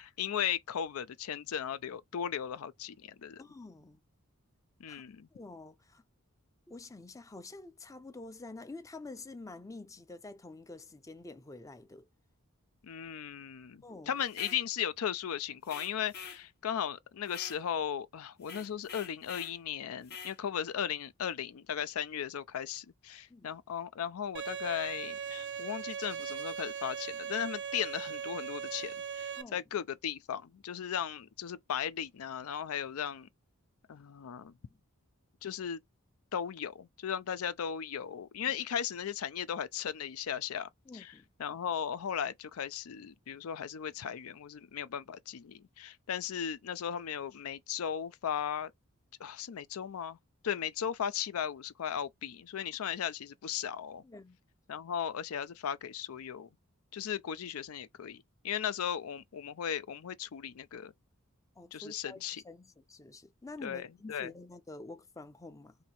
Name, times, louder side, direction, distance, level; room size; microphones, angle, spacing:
voice 1, 0.0-3.4 4.8-5.3 12.8-33.3 33.9-34.5 35.4-35.8 36.3-41.1 41.4-48.7 49.2-50.2 50.4-54.0 54.7-56.5 56.9-60.9 61.7-62.4 63.6-64.3, left 8 dB, 70° left, 0.4 m, -37 dB
voice 2, 3.4-4.0 4.9-5.0 5.3-6.0 6.7-12.1 13.8-14.2 23.3-23.5 29.4-29.6 34.7-34.8 40.9-41.2 54.0-54.4 61.6-65.8, left 2 dB, 15° left, 0.5 m, -48 dB
sound 1, 14.3-14.6 15.7-16.4 17.3-17.6 18.4-19.6 20.1-20.4, left 6 dB, 45° left, 0.9 m, -46 dB
Bowed string instrument, 24.3-29.4, right 7 dB, 55° right, 0.5 m, -39 dB
2.8 x 2.6 x 4.2 m
head